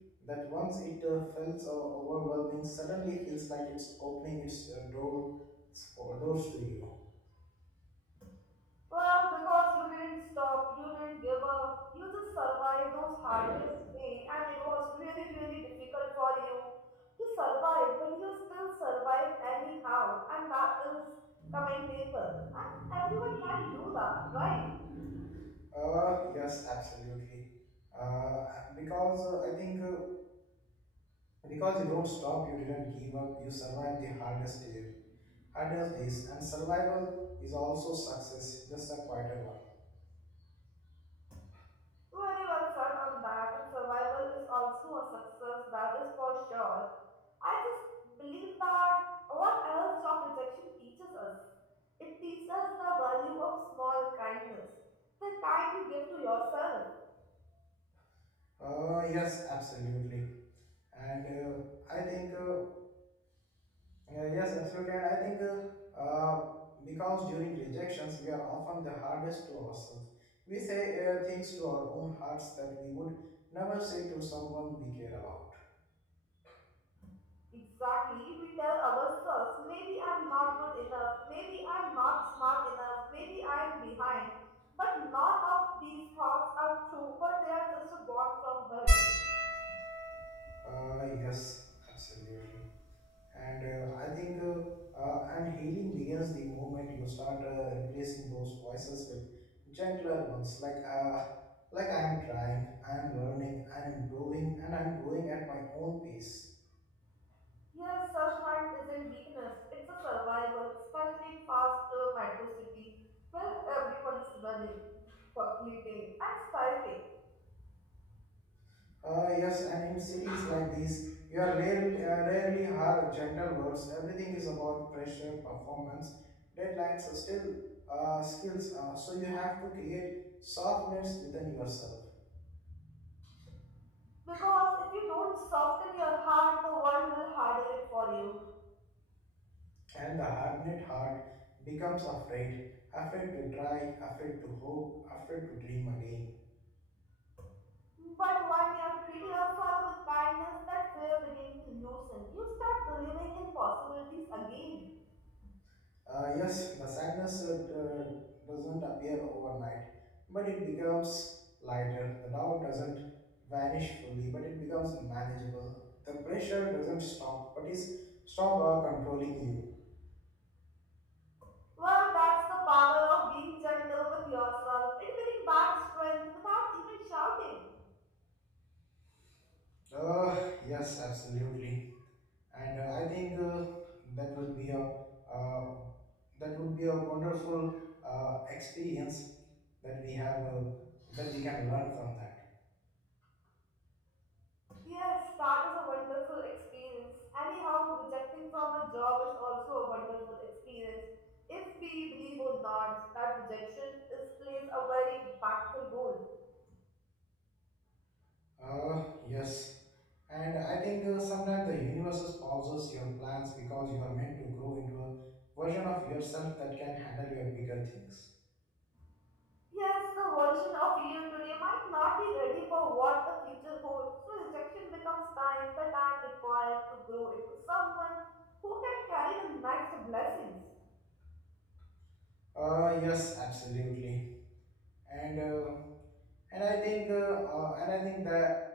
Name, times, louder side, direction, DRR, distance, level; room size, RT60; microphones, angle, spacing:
voice 1, 0.2-5.2 5.7-6.9 13.3-13.8 14.2-14.4 21.4-21.6 22.2-27.4 27.9-30.0 31.4-34.9 35.5-37.1 37.4-39.6 41.5-41.6 58.6-60.2 60.9-62.6 64.1-65.6 65.9-66.4 66.8-70.0 70.5-73.1 73.5-75.4 76.4-76.5 90.6-91.6 91.8-92.6 93.3-94.6 94.9-99.2 99.7-101.3 101.7-106.4 110.0-110.1 119.0-126.1 126.5-127.5 127.9-130.1 130.4-132.0 133.4-133.6 134.3-134.4 139.9-141.1 141.6-142.6 142.9-146.3 156.1-158.1 158.4-159.8 160.3-161.2 161.6-162.9 163.4-165.8 166.0-167.8 168.3-169.6 179.9-181.8 182.5-183.7 184.0-184.9 185.3-185.9 186.3-187.8 188.0-189.2 189.8-192.3 208.6-209.7 210.3-215.1 215.6-218.2 232.5-234.2 235.1-235.7 236.5-238.5, equal, 10° left, -7 dB, 0.9 m, -37 dB
voice 2, 8.9-16.7 17.2-21.1 21.5-24.6 42.1-46.9 47.4-47.8 48.2-51.3 52.0-54.7 55.2-56.8 77.5-84.3 84.8-88.9 107.7-112.9 113.3-114.8 115.4-117.0 134.3-138.4 148.0-154.8 171.8-177.6 194.8-201.0 201.5-206.2 219.7-227.4 227.7-228.2 228.6-230.5, equal, 10° right, -8 dB, 0.4 m, -34 dB
sound 1, 88.9-93.5 94.2-94.3 94.5-94.7 96.0-96.2 97.6-97.7 98.0-98.2, equal, 60° right, 1.4 m, -35 dB
2.8 x 2.3 x 2.3 m, 0.94 s
head